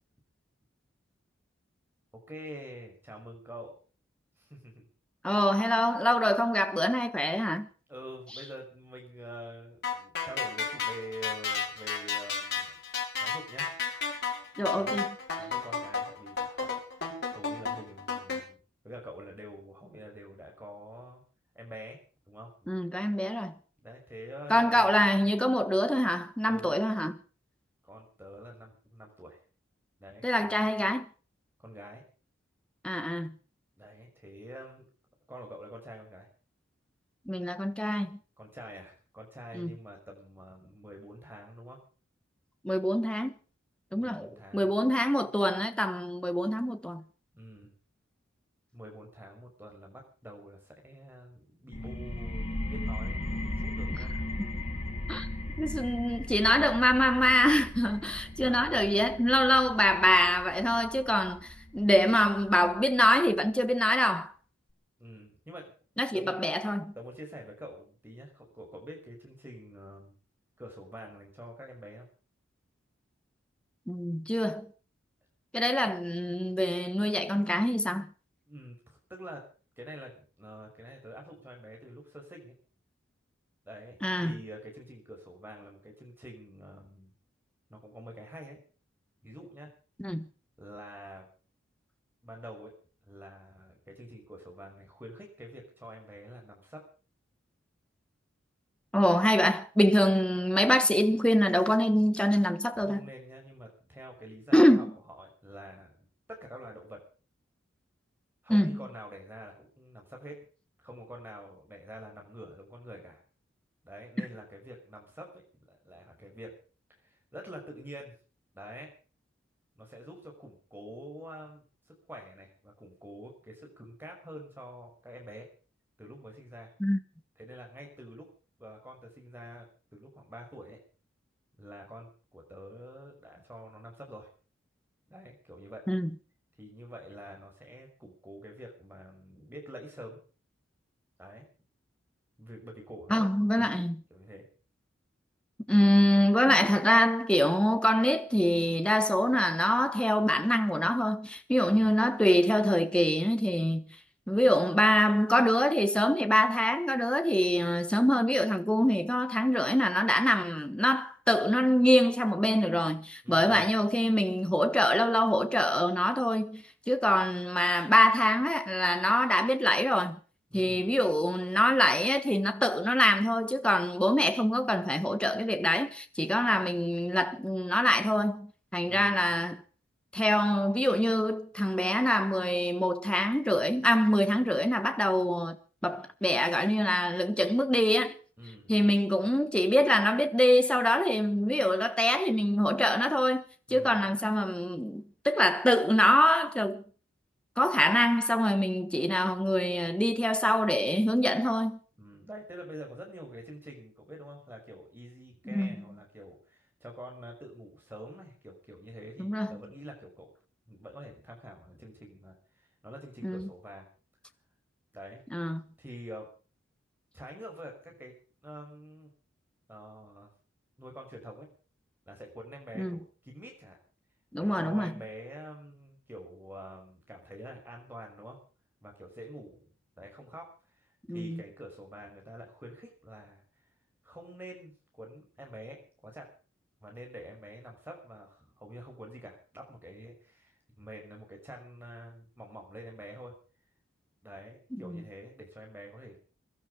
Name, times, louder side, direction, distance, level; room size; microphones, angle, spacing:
voice 1, 2.3-3.7 4.4-4.9 7.9-12.8 13.2-13.7 14.8-15.0 15.4-21.2 21.5-22.0 22.3-22.7 23.8-25.0 26.5-26.7 27.8-29.4 30.0-30.7 31.6-32.0 33.8-34.9 35.3-36.3 38.4-41.8 44.0-44.7 47.3-47.7 48.7-54.1 57.9-59.1 65.0-65.7 66.1-66.4 67.0-70.2 70.6-72.1 78.5-79.5 79.8-82.5 83.6-87.1 87.7-88.6 89.2-89.7 90.6-91.3 92.2-92.7 93.0-96.8 102.7-107.0 108.4-110.4 110.8-113.2 113.8-116.5 117.0-118.1 118.5-118.9 119.8-125.5 126.0-126.7 127.4-128.3 128.6-129.7 129.9-130.8 131.6-134.3 135.1-135.9 136.6-140.2 141.2-141.5 142.4-143.8 144.1-144.4 151.6-151.9 163.2-163.7 170.5-170.9 178.9-179.3 188.4-188.7 193.7-194.0 202.0-210.3 210.7-213.9 214.9-215.2 215.8-216.3 217.1-218.1 218.4-219.1 219.7-220.3 220.8-221.5 222.1-223.8 224.4-228.4 228.8-229.6 230.0-230.5 230.8-233.4 234.0-236.3 236.8-243.4 244.2-246.2, equal, 10° right, 5.9 m, -47 dB
voice 2, 5.2-7.7 14.6-15.1 22.7-23.5 24.5-27.2 30.2-31.1 32.8-33.3 37.3-38.2 39.5-39.7 42.6-43.3 43.9-47.0 55.1-55.3 55.6-64.3 66.0-66.9 73.9-74.7 75.5-78.1 84.0-84.4 90.0-90.2 98.9-103.0 104.5-104.9 108.5-108.8 126.8-127.0 135.9-136.1 143.1-143.9 145.7-153.8 154.3-170.2 170.5-179.6 180.1-185.6 185.8-188.2 188.7-193.4 193.7-196.8 197.6-201.8 205.5-205.7 209.2-209.6 213.2-213.5 215.3-215.6 222.8-223.0 224.3-224.9 231.1-231.4 244.7-245.0, left 1 dB, 5° left, 1.3 m, -25 dB
sound 1, 9.8-18.4, left 6 dB, 55° left, 6.5 m, -32 dB
sound 2, 51.7-63.1, left 1 dB, 30° left, 2.0 m, -37 dB
22.5 x 12.5 x 5.0 m
head